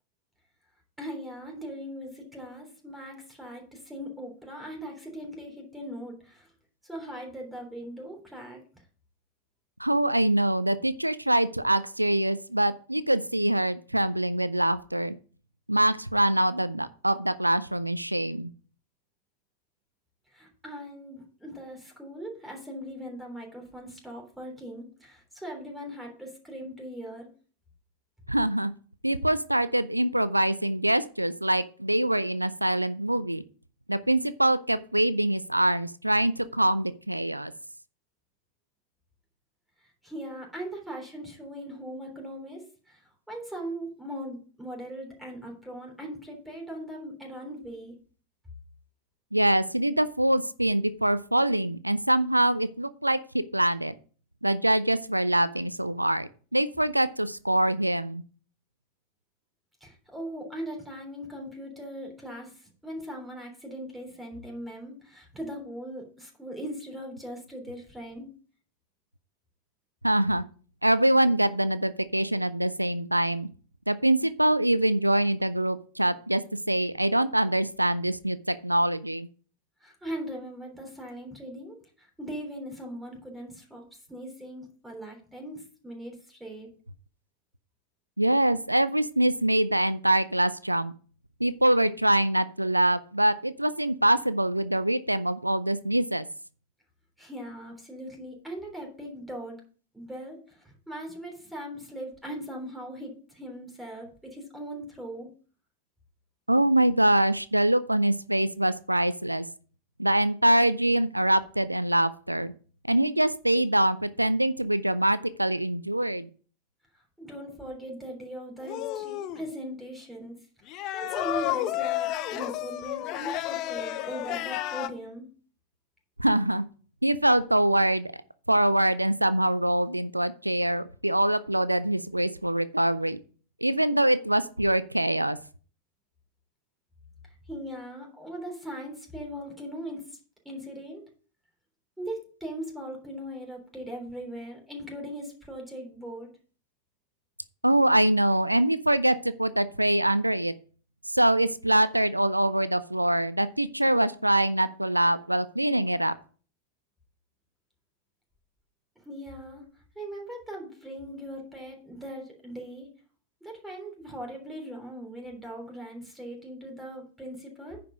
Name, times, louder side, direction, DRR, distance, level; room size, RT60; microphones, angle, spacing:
voice 1, 1.0-6.5 6.8-8.6 20.3-27.3 40.0-43.0 43.3-47.9 59.8-68.3 79.8-86.7 97.2-99.6 99.9-105.3 117.2-120.4 120.6-125.3 137.2-140.2 140.4-141.1 142.0-146.3 159.1-159.6 159.9-162.9 163.4-167.8, equal, 5° right, 0 dB, 3.5 m, -40 dB
voice 2, 9.8-15.1 15.7-18.5 28.3-28.7 29.0-33.4 33.9-37.5 49.3-53.2 53.5-53.9 54.4-58.2 70.0-70.4 70.8-73.5 73.9-76.4 76.7-79.3 88.2-90.9 91.4-96.3 106.5-109.5 110.0-112.5 112.9-116.3 126.2-126.6 127.0-128.1 128.5-133.2 133.6-135.4 147.6-150.5 151.1-156.1, right 1 dB, 85° right, 16 dB, 0.4 m, -24 dB
sound 1, 118.6-119.4 120.7-124.9, left 13 dB, 40° left, 0.7 m, -31 dB
10.0 x 5.2 x 5.1 m, 0.41 s
figure-of-eight pair, 90°, 0 cm